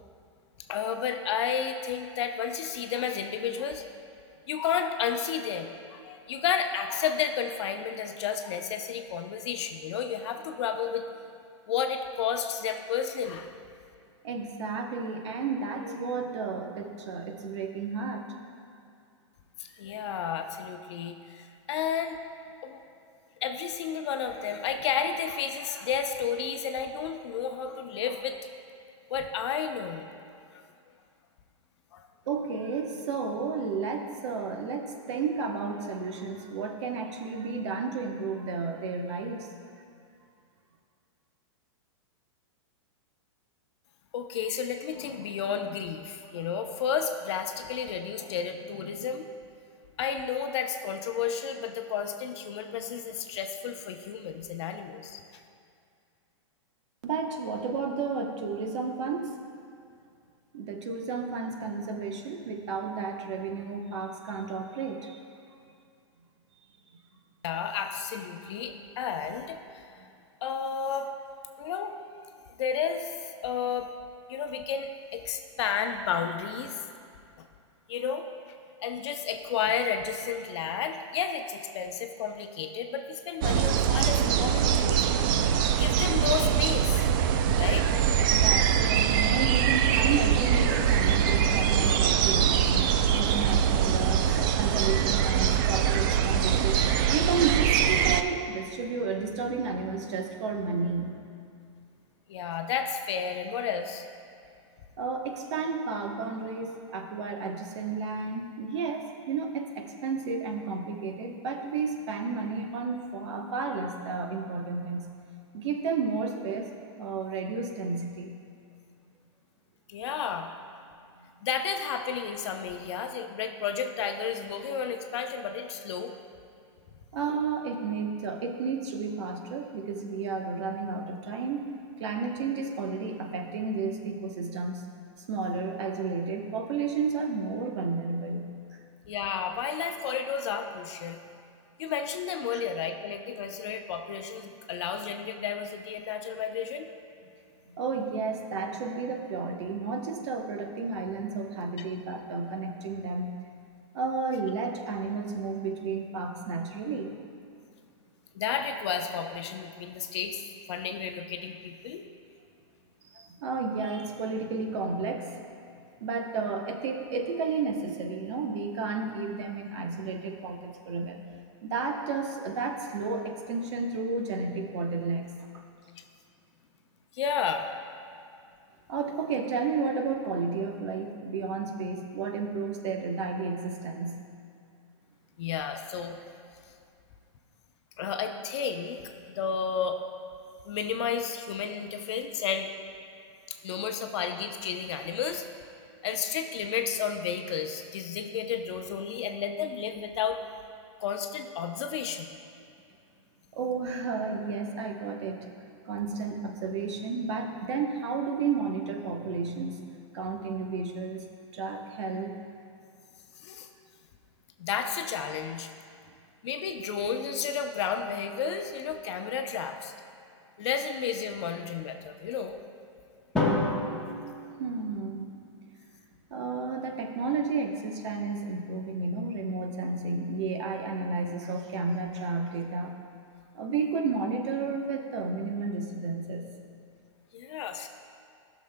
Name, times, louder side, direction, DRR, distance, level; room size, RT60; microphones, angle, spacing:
voice 1, 0.7-3.8 4.5-11.1 11.7-13.5 19.6-22.2 22.6-22.8 23.4-28.4 29.1-30.1 31.9-32.1 44.1-49.2 50.0-55.2 67.4-69.8 70.4-71.1 71.6-72.0 72.6-73.9 74.3-76.8 77.9-78.3 78.8-85.2 85.7-87.1 87.6-87.9 102.3-104.0 119.9-120.5 121.4-126.1 139.1-141.2 141.8-146.8 158.3-160.4 160.7-162.0 177.1-177.7 185.4-186.2 188.0-189.0 189.3-190.0 190.7-192.7 193.5-195.4 196.0-200.4 201.0-202.3 213.4-213.7 214.6-215.7 216.4-219.9 220.6-222.6 237.3-237.9, left 7 dB, 60° left, 6 dB, 0.7 m, -32 dB
voice 2, 14.2-18.2 32.3-39.5 57.0-59.4 60.5-65.2 70.0-70.1 88.3-92.8 93.1-96.8 97.1-101.2 105.0-115.1 115.5-116.7 117.0-118.3 127.1-134.9 135.3-138.5 142.5-142.6 147.7-153.3 153.9-157.1 163.1-165.3 166.0-171.2 171.6-175.3 178.9-184.2 203.5-205.5 205.8-209.8 210.1-211.2 211.5-212.3 224.6-225.3 226.3-232.9 233.5-236.5, right 4 dB, 65° right, 3 dB, 1.0 m, -32 dB
sound 1, 83.4-98.2, right 9 dB, 45° right, 0.4 m, -23 dB
Drum, 223.4-225.5, left 2 dB, 5° left, 1.2 m, -30 dB
16.5 x 6.3 x 2.2 m, 2.4 s
hypercardioid pair, 135°, 16 cm